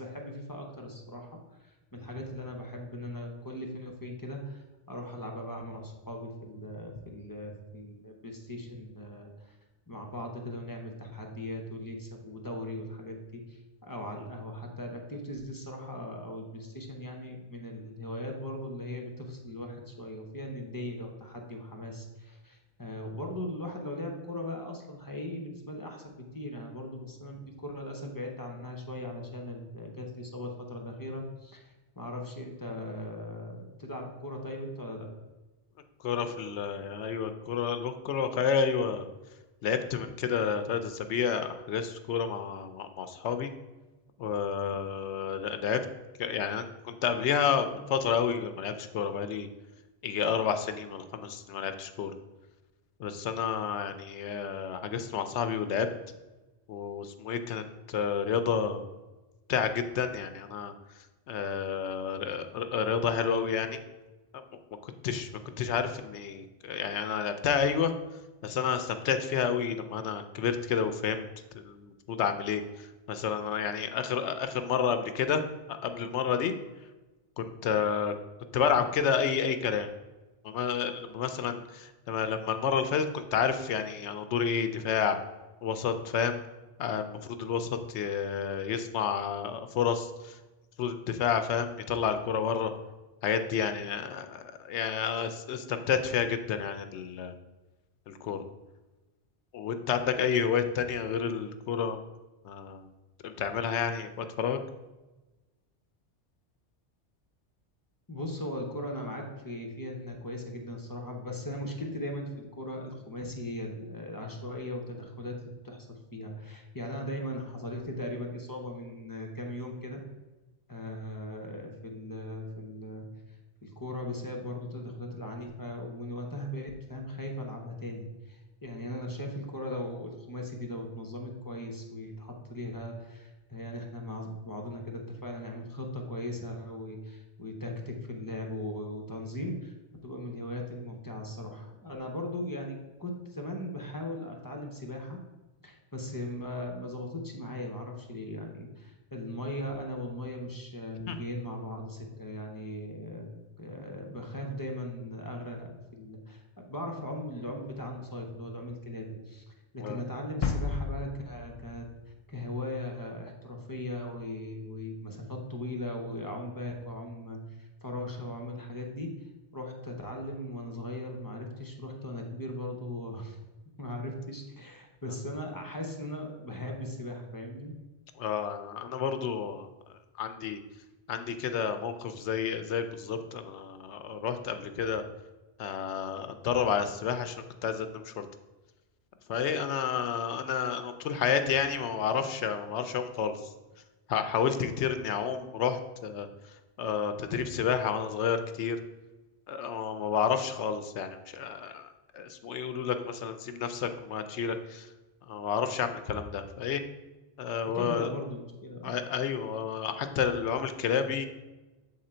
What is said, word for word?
باحب فيفا أكتر الصراحة، من الحاجات اللي أنا باحب إن أنا كل فين وفين كده أروح ألعبها بقى مع صحابي في ال في ال في البلاي ستيشن مع بعض كده، ونعمل تحديات واللي يكسب ودوري والحاجات دي، أو على القهوة حتى. الأكتيفيتيز دي الصراحة أو البلاي ستيشن يعني من الهوايات برضو اللي هي بتفصل الواحد شوية، وفيها ندية وتحدي وحماس. آه، وبرضه الواحد لو لعب كورة بقى أصلا حقيقي بالنسبة لي أحسن بكتير يعني برضه. بس أنا الكورة للأسف بعدت عنها شوية علشان ال- جات لي إصابة الفترة الأخيرة. معرفش أنت بتلعب كورة طيب أنت ولا لأ؟ الكرة في ال يعني أيوة، الكرة الكرة الواقعية أيوة. لعبت من كده تلات أسابيع، حجزت كورة مع مع, مع أصحابي ولعبت. يعني أنا كنت قبليها من فترة أوي ما لعبتش كورة، بقالي يجي أربع سنين ولا خمس سنين ما لعبتش كورة. بس أنا يعني آه، حجزت مع صاحبي ولعبت. واسمه إيه، كانت آه، رياضة ممتعة جدا يعني. أنا آه، ر- رياضة حلوة أوي يعني. ما كنتش ما كنتش عارف اني يعني انا لعبتها ايوه. بس انا استمتعت فيها قوي لما انا كبرت كده وفهمت المفروض اعمل ايه. مثلا انا يعني اخر اخر مره قبل كده، قبل المره دي كنت كنت بلعب كده اي اي كلام. لما لما مثلا لما لما المره اللي فاتت كنت عارف يعني انا دوري ايه، دفاع، وسط، فاهم. آه، المفروض الوسط ي- يصنع فرص، المفروض الدفاع فاهم يطلع الكرة بره. الحاجات دي يعني آه، يعني أنا اس- استمتعت فيها جدا يعني ال- الكورة. وانت عندك اي هوايات تانية غير الكورة آه، بتعملها يعني في وقت فراغك؟ بص، هو الكرة أنا معاك في فيها إنها كويسة جدا الصراحة، بس أنا مشكلتي دايما في الكرة الخماسي هي ال- العشوائية والتدخلات اللي بتحصل فيها. يعني أنا دايما حصلت لي تقريبا إصابة من كام يوم كده آه، في ال في ال في الكورة بسبب برضو التدخلات العنيفة، ومن وقتها بقيت فاهم خايف ألعبها تاني. يعني أنا شايف الكورة لو الخماسي دي لو اتنظمت كويس ويتحط ليها، يعني احنا مع بعضنا كده اتفقنا نعمل خطة كويسة و... وتكتيك في اللعب و... وتنظيم، هتبقى من الهوايات الممتعة الصراحة. أنا برضو يعني كنت زمان بحاول أتعلم سباحة، بس ما ما ظبطتش معايا، ما اعرفش ليه يعني. الميه انا والميه مش مش جايين مع بعض سكه يعني. آه، بخاف دايما اغرق في ال... بعرف اعوم العوم بتاع المصايف اللي هو العوم الكلابي، لكن آه. اتعلم السباحه بقى ك... ك... كهوايه احترافيه و... ومسافات طويله، واعوم باك واعوم فراشه واعوم الحاجات دي. رحت اتعلم وانا صغير ما عرفتش، رحت وانا كبير برضو ما عرفتش. بس انا حاسس ان انا بحب السباحه، فاهمني؟ اه، انا انا برضو عندي عندي كده موقف زي زيك بالظبط. انا رحت قبل كده آه، اتدرب على السباحه عشان كنت عايز اقدم شرطه. فايه انا انا انا طول حياتي يعني ما بعرفش ما بعرفش اعوم خالص. ح- حاولت كتير اني اعوم، رحت آه، آه، تدريب سباحه وانا صغير كتير. آه، ما بعرفش خالص يعني. مش آه، اسمه ايه، يقولوا لك مثلا سيب نفسك وما تشيلك. آه، ما بعرفش اعمل الكلام ده فايه. بتغرق آه، برضو المشكله. اه. أي- ايوه، حتى العوم الكلابي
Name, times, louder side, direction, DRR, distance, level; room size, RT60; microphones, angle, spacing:
voice 1, 0.0-9.6 9.9-35.1 108.1-115.3 115.6-120.0 120.7-139.7 140.0-145.2 145.6-153.3 153.6-159.4 159.7-161.8 162.3-169.1 169.5-173.4 173.8-177.7 207.6-208.9, left 1 dB, 20° left, 1 dB, 0.7 m, -38 dB
voice 2, 36.0-39.1 39.6-43.5 44.2-45.8 46.2-49.5 50.0-52.1 53.0-55.9 56.7-58.8 59.5-60.7 61.3-63.8 64.8-65.3 65.6-67.9 68.4-71.2 71.6-75.4 75.7-76.5 77.4-78.1 78.5-79.9 80.4-85.2 85.6-86.4 86.8-90.4 90.8-92.7 93.2-97.3 98.1-98.4 99.5-102.0 102.4-102.9 103.2-104.6 151.1-151.2 159.8-160.0 178.2-179.7 180.2-180.6 181.1-185.0 185.6-188.3 189.3-193.4 194.1-196.3 196.8-198.8 199.5-201.9 202.1-204.9 205.3-206.8 207.4-208.1 208.8-211.3, left 7 dB, 80° left, 9 dB, 0.9 m, -30 dB
sound 1, 160.4-162.5, left 5 dB, 55° left, 0.4 m, -33 dB
7.2 x 3.8 x 4.3 m, 1.1 s
omnidirectional pair, 1.2 m